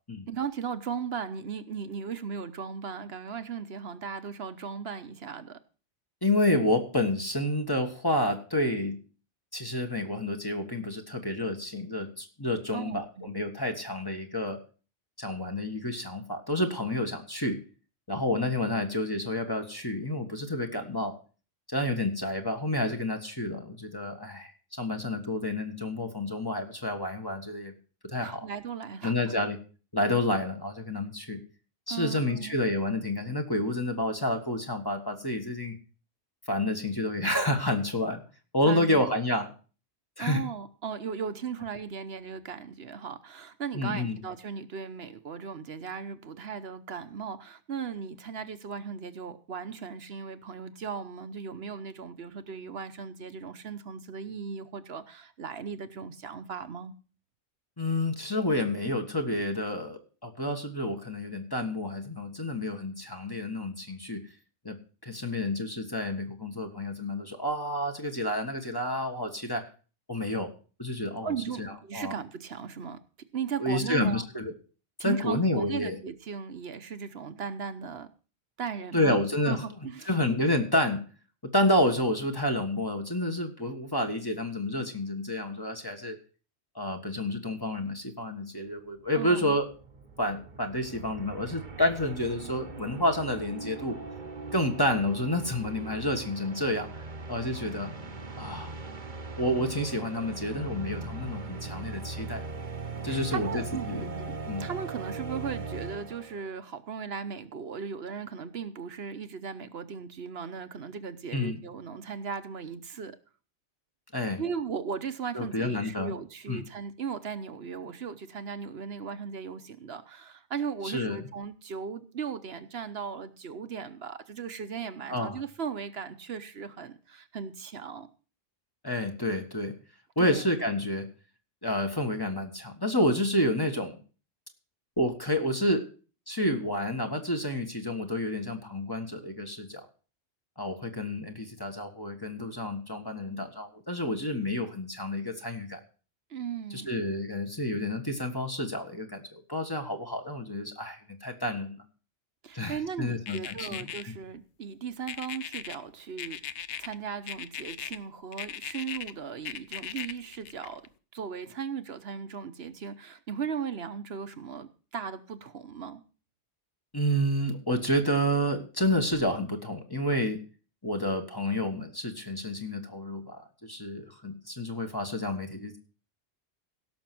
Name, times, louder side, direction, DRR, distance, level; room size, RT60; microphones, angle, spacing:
voice 1, 0.3-5.6 12.7-13.3 28.2-29.1 31.9-32.6 38.6-39.1 40.2-56.9 71.2-73.0 73.3-74.2 75.0-78.1 78.6-79.2 79.5-80.1 89.1-89.6 101.5-101.8 103.0-113.2 114.4-128.1 130.2-130.4 146.3-147.0 152.4-156.4 156.8-160.8 161.1-166.0, right 6 dB, 65° right, 11 dB, 1.2 m, -37 dB
voice 2, 6.2-9.0 9.5-14.6 15.2-17.6 18.1-21.1 21.7-24.5 24.8-27.7 28.1-28.4 29.0-29.6 29.9-31.4 31.9-35.7 36.5-38.2 38.5-39.5 40.2-40.4 43.7-44.2 57.8-64.2 64.6-64.8 65.0-69.6 70.1-70.5 70.8-72.1 73.6-74.5 75.0-76.0 78.9-79.6 80.1-81.0 81.5-86.2 86.7-89.7 90.2-94.0 94.5-97.9 98.4-98.7 99.4-102.4 103.0-104.1 104.5-104.6 111.3-111.6 114.1-114.4 115.3-116.1 116.5-116.6 120.8-121.2 125.1-125.4 128.8-129.7 130.2-131.1 131.6-134.0 135.0-135.8 136.3-139.8 140.6-145.8 146.7-151.8 152.5-153.8 166.9-170.4 170.8-175.8, left 1 dB, 20° left, 4 dB, 1.6 m, -29 dB
sound 1, 88.8-88.9 89.1-106.5, right 3 dB, 45° right, 1.2 m, -40 dB
sound 2, 153.3-154.0 155.1-155.8 156.2-156.9 157.3-158.0 158.3-159.1 159.4-160.9, left 9 dB, 85° left, 1.1 m, -37 dB
17.0 x 6.4 x 6.0 m, 0.37 s
omnidirectional pair, 1.2 m